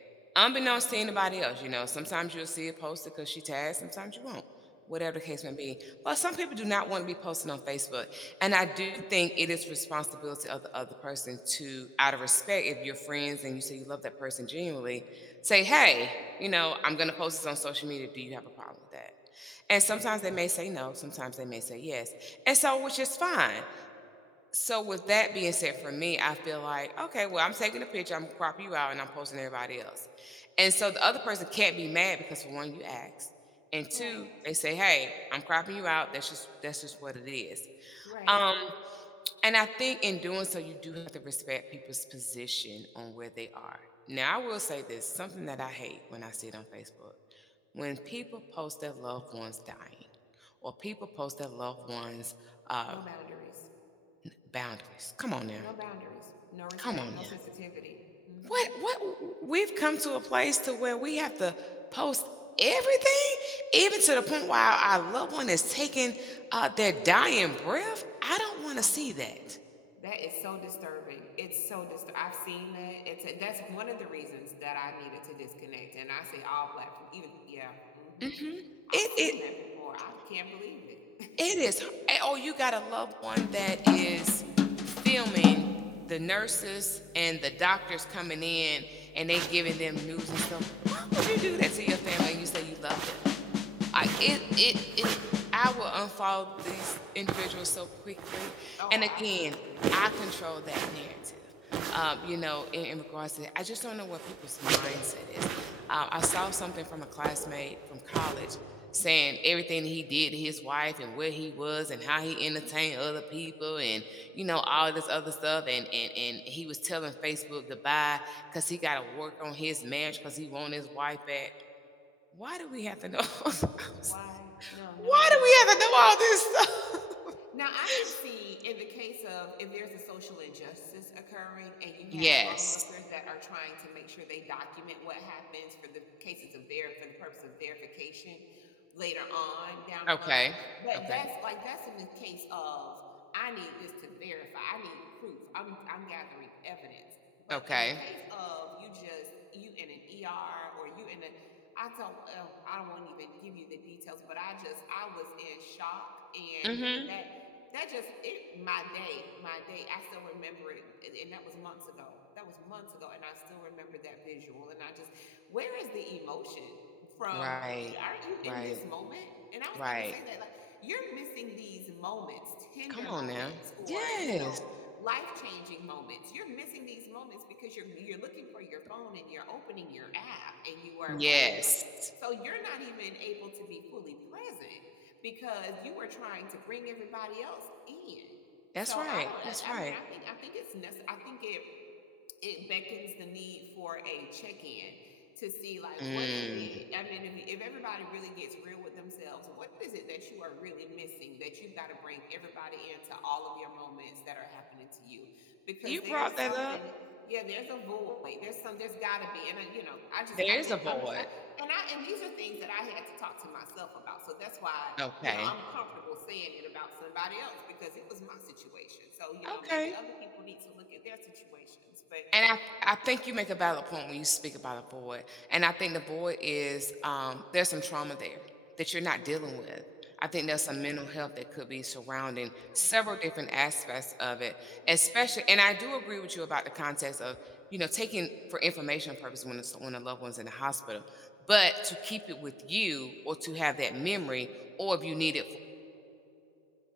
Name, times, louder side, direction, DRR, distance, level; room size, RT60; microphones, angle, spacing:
voice 1, 0.3-4.4 4.9-19.1 19.3-23.6 24.5-33.1 33.7-39.0 39.4-43.8 44.1-47.1 47.7-49.9 50.6-52.3 52.7-53.0 54.5-55.7 56.8-57.3 58.4-62.2 62.6-69.6 78.2-78.6 78.9-79.3 81.4-84.4 84.8-85.7 86.1-93.2 93.9-95.1 95.5-99.5 99.9-101.2 101.9-108.5 108.9-121.5 122.3-124.1 124.6-127.3 127.9-128.0 132.1-132.8 140.1-140.5 147.5-148.0 156.6-157.1 167.3-167.9 168.5-168.7 169.8-170.1 172.9-173.6 173.9-174.6 181.1-182.1 188.7-189.3 189.7-189.9 196.0-196.7 205.9-206.8 210.4-211.2 215.0-215.5 219.4-219.9 222.3-228.4 228.8-229.8 230.2-237.4 237.7-244.5 244.8-245.6, equal, ahead, 8 dB, 1.2 m, -31 dB
voice 2, 33.9-34.3 38.0-38.4 52.9-53.6 55.6-58.0 58.3-58.7 68.8-69.0 70.0-78.4 78.9-81.3 98.8-99.8 124.0-125.4 127.5-140.5 140.8-143.0 143.3-147.0 147.5-151.5 151.7-157.3 157.7-166.8 167.2-181.7 182.2-188.4 188.8-191.7 192.4-206.9 207.3-222.3 229.2-229.5 230.3-230.7 232.6-232.9 234.6-234.9, left 10 dB, 70° left, 8 dB, 2.2 m, -41 dB
sound 1, 83.4-86.5 87.4-87.5 89.7-95.8, left 8 dB, 30° left, 1.3 m, -30 dB
sound 2, 89.3-89.7 90.3-90.8 91.1-91.5 91.8-92.5 92.9-93.5 94.0-94.5 94.9-95.3 96.6-98.7 99.0-99.1 99.5-101.2 101.7-102.3 102.5-102.8 103.5-103.6 103.8-105.0 105.3-105.8 106.1-106.8 107.2-107.6 108.1-108.3, right 7 dB, 40° right, 2.0 m, -35 dB
30.0 x 20.0 x 7.0 m, 3.0 s
hypercardioid pair, 90°, 0 cm